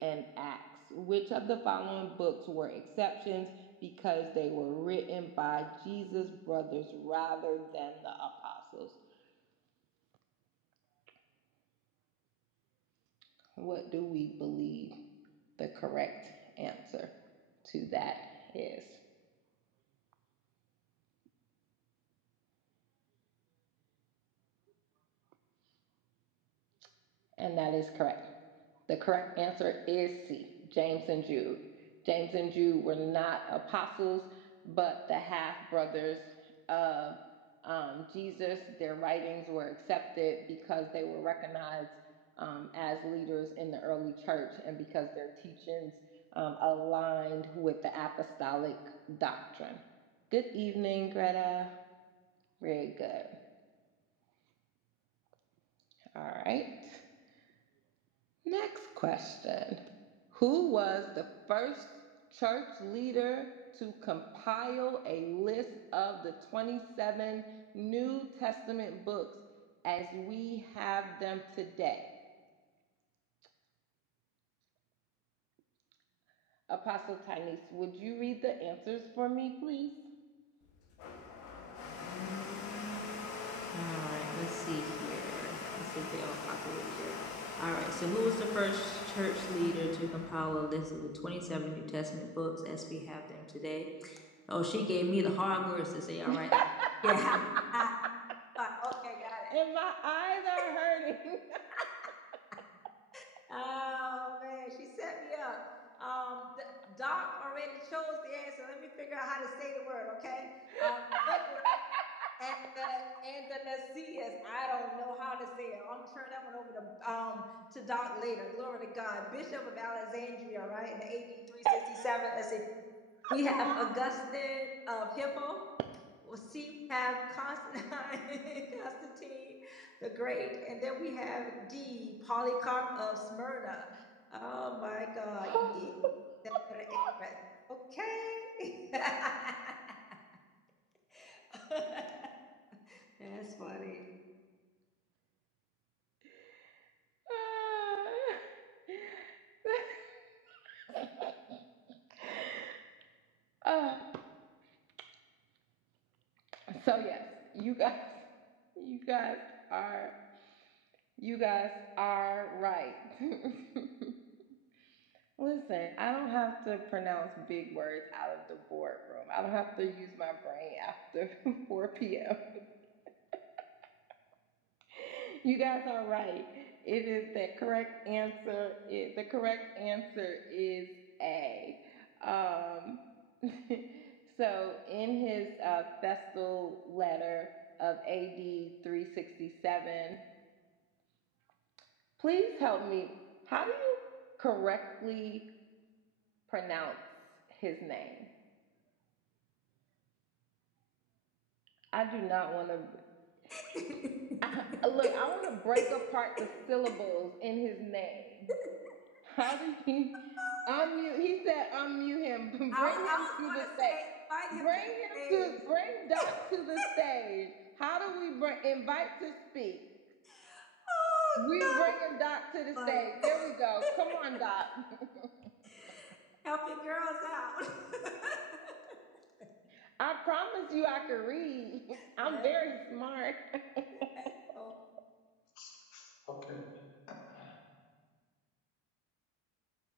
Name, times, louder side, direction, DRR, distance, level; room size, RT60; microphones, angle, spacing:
voice 1, 0.0-9.0 13.6-15.0 15.6-17.1 17.6-19.0 27.4-28.3 28.9-37.2 37.6-41.9 42.4-45.9 46.3-49.8 50.3-51.8 52.6-53.3 56.0-57.0 58.5-59.9 60.3-62.0 62.3-69.3 69.8-72.1 76.7-79.9 96.3-97.4 99.5-101.9 110.7-112.9 121.6-122.1 123.2-123.9 135.4-136.2 136.5-136.6 136.9-137.2 146.2-146.8 147.3-148.6 148.9-152.9 153.6-154.3 155.0-155.1 156.5-158.2 158.8-159.5 159.7-160.7 161.2-164.2 164.8-165.0 165.4-172.6 173.3-173.4 174.9-180.9 181.2-183.0 183.4-187.5 187.8-190.2 192.2-193.2 193.5-194.0 194.4-195.4 196.5-197.0 197.5-198.3 201.9-203.0 203.4-203.6 204.4-205.8 206.1-208.5 209.2-210.4 210.7-214.0 214.5-219.8 221.4-225.3 229.7-234.1, right 14 dB, 60° right, 10 dB, 0.4 m, -36 dB
Domestic sounds home sounds, 80.6-91.3, left 4 dB, 60° left, 1.5 m, -42 dB
voice 2, 83.7-94.2 94.5-96.5 97.0-97.3 97.7-97.9 98.6-99.5 101.7-101.8 103.1-105.6 106.0-110.5 110.8-111.0 111.3-111.6 112.4-117.4 117.7-121.7 122.0-122.6 123.3-125.6 126.3-133.9 134.3-135.9 136.7-136.8 137.2-137.3 137.7-140.0 141.1-142.3 142.9-144.0 203.5-204.0 204.3-204.4 205.0-205.1 205.8-205.9 208.6-208.9 209.4-209.5 210.4-210.9 212.7-214.0 214.3-214.6 215.1-215.5 216.1-216.2 216.8-216.9 220.2-221.8 222.8-223.5 223.8-224.2 225.6-226.2 226.4-229.0 231.9-232.5 233.9-234.7, left 1 dB, ahead, 1 dB, 0.8 m, -38 dB
voice 3, 235.6-236.6 237.3-237.6, left 4 dB, 85° left, 1 dB, 2.3 m, -49 dB
15.0 x 7.4 x 4.5 m, 1.5 s
cardioid pair, 175°, 33 cm